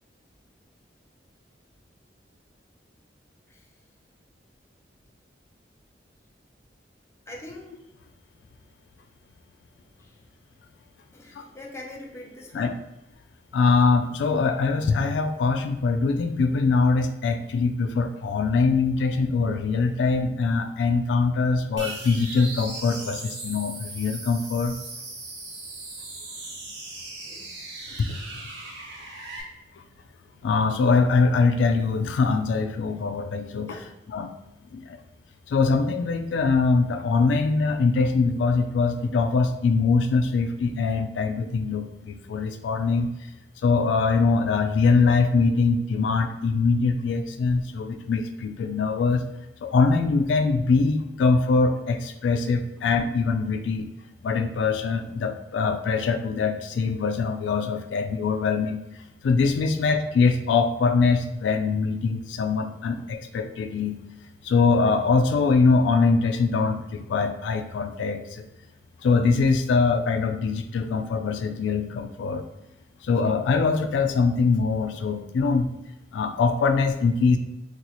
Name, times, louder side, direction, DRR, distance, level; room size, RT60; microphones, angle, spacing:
voice 1, 7.3-7.7 10.0-10.1 11.1-12.8 27.1-27.5 27.9-28.0 33.7-33.9, left 1 dB, 15° left, -2 dB, 0.6 m, -42 dB
voice 2, 13.5-24.8 28.1-28.2 30.4-33.8 34.1-34.3 34.7-35.0 35.5-43.1 43.6-49.2 49.6-53.9 54.2-58.8 59.2-64.0 64.4-68.5 69.0-72.5 73.0-75.7 76.1-77.4, left 4 dB, 90° left, 8 dB, 0.3 m, -23 dB
sound 1, 21.8-29.4, right 2 dB, 80° right, 0.9 m, -38 dB
2.9 x 2.3 x 3.9 m, 0.93 s
head